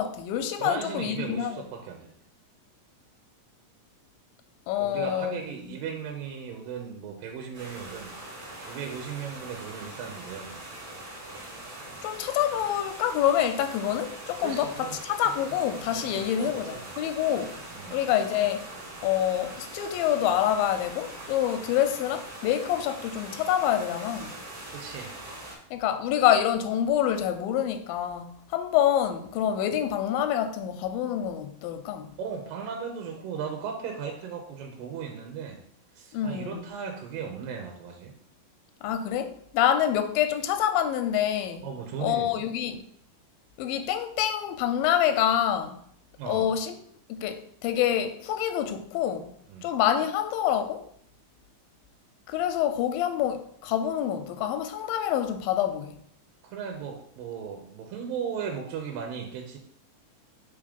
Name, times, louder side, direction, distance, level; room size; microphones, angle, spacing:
voice 1, 0.0-1.6 4.7-5.8 12.0-17.6 17.9-18.7 19.0-24.4 25.7-32.1 36.1-36.7 38.8-41.7 42.0-42.9 43.6-45.8 46.3-46.7 47.1-49.3 49.6-50.9 52.3-56.0, left 10 dB, 90° left, 2.3 m, -27 dB
voice 2, 0.6-2.1 4.8-8.1 8.6-10.6 14.4-15.0 15.9-16.9 17.7-18.0 24.7-25.2 32.2-35.6 36.0-38.1 41.6-42.3 46.2-46.5 49.5-49.7 56.4-59.6, right 7 dB, 80° right, 2.4 m, -37 dB
sound 1, 7.5-25.6, right 1 dB, 45° right, 2.1 m, -42 dB
5.3 x 3.6 x 5.2 m
omnidirectional pair, 4.0 m